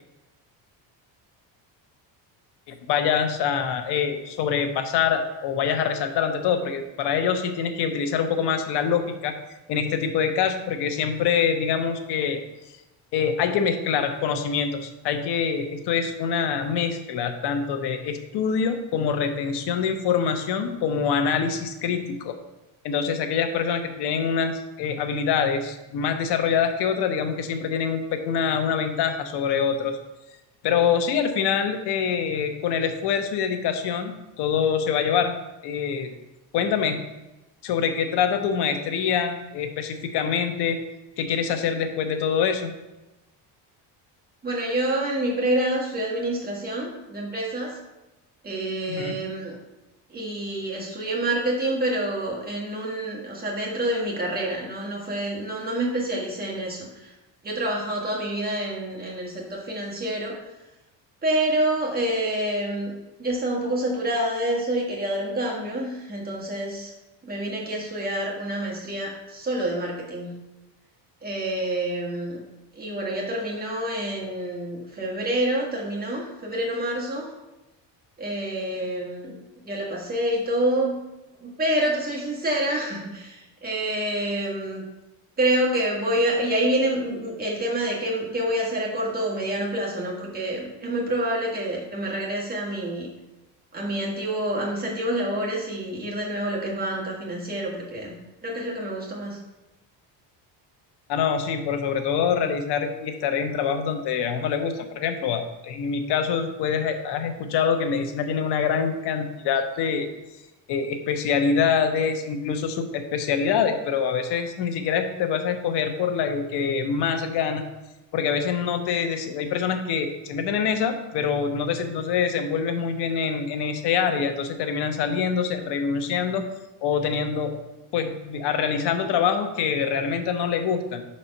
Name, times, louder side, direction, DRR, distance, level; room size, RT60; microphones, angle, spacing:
voice 1, 2.7-9.4 9.7-12.4 13.1-22.3 22.8-30.0 30.6-35.3 35.6-36.1 36.5-37.0 37.6-40.8 41.2-42.7 48.9-49.2 101.1-110.1 110.7-117.6 118.1-126.5 126.8-127.5 127.9-131.0, left 7 dB, 65° left, 7 dB, 0.9 m, -25 dB
voice 2, 44.4-47.8 48.4-49.6 50.1-57.1 57.4-60.4 61.2-62.9 63.2-66.9 67.2-70.3 71.2-72.4 72.7-77.3 78.2-79.4 79.6-81.0 81.4-84.8 85.4-93.1 93.7-98.1 98.4-99.4, right 1 dB, 20° right, -3 dB, 1.6 m, -27 dB
5.5 x 4.3 x 5.3 m, 1.0 s
cardioid pair, 140°, 44 cm